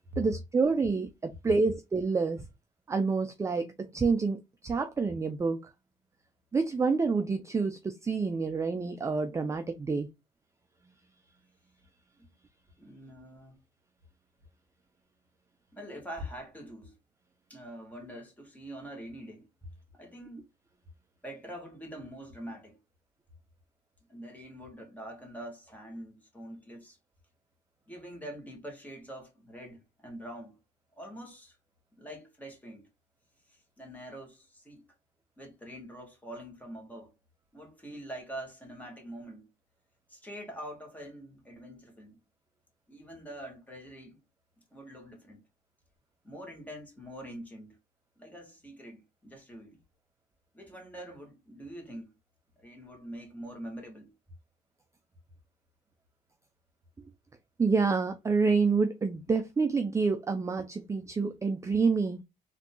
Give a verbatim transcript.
To the story, a place still is almost like a changing chapter in a book. Which wonder would you choose to see in a rainy or dramatic day? Mm, uh, well, if I had to choose uh, wonders to see on a rainy day, I think Petra would be the most dramatic. And the rain would darken the sandstone cliffs, giving them deeper shades of red and brown, almost like fresh paint. The narrow seek, with raindrops falling from above, would feel like a cinematic moment, straight out of an adventure film. Even the treasury would look different, more intense, more ancient, like a secret just revealed. Which wonder would do you think rain would make more memorable? Yeah, rain would definitely give a Machu Picchu a dreamy.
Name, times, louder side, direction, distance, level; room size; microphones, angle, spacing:
voice 1, 0.2-2.4 2.9-5.6 6.5-10.1 57.6-62.2, right 4 dB, 15° right, 0.4 m, -28 dB
voice 2, 12.8-13.6 15.7-16.9 17.5-19.5 19.9-20.4 21.2-22.8 24.1-27.0 27.9-30.6 31.0-31.6 32.0-32.9 33.5-34.9 35.4-37.1 37.5-39.5 40.1-42.2 42.9-44.2 44.7-45.4 46.2-47.8 48.2-49.8 50.5-52.1 52.6-54.1, equal, 10° left, 1.7 m, -44 dB
3.8 x 2.7 x 2.2 m
cardioid pair, 110°, 17 cm